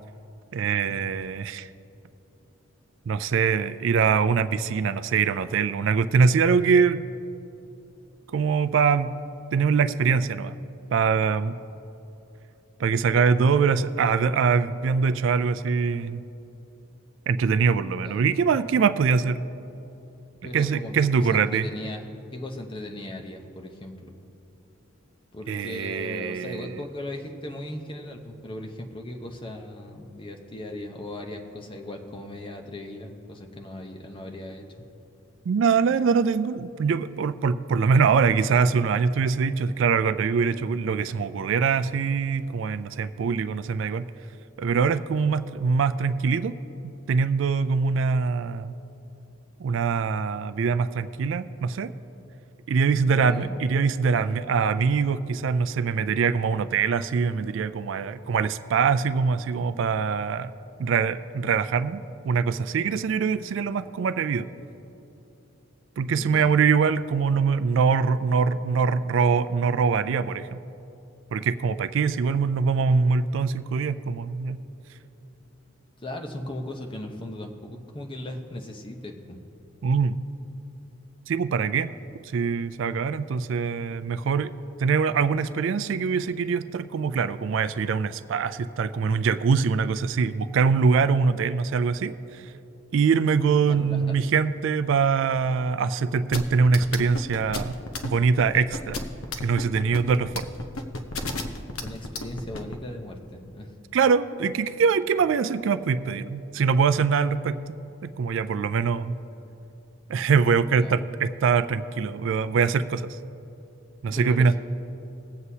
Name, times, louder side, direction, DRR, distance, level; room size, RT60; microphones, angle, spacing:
voice 1, 0.5-1.7 3.1-7.0 8.3-9.1 9.5-10.5 10.9-11.6 12.8-16.2 17.3-19.4 20.5-21.7 25.5-26.8 35.5-44.1 44.6-46.6 46.8-48.7 49.6-51.9 52.7-60.5 60.8-64.5 66.0-70.6 71.3-74.6 79.8-80.2 81.3-81.9 82.3-84.5 84.8-92.4 92.9-97.8 98.0-99.0 99.4-100.5 103.9-109.2 110.1-113.2 114.0-114.6, right 5 dB, 65° right, 12 dB, 0.3 m, -23 dB
voice 2, 17.9-18.2 20.4-24.1 25.3-34.6 53.0-53.5 66.1-66.5 76.0-79.4 93.7-94.2 101.5-103.7 110.4-111.0 114.1-114.6, left 1 dB, 25° left, 2 dB, 0.8 m, -38 dB
sound 1, 96.3-102.8, left 3 dB, 85° left, 0.8 m, -32 dB
21.0 x 7.9 x 2.8 m, 2.9 s
head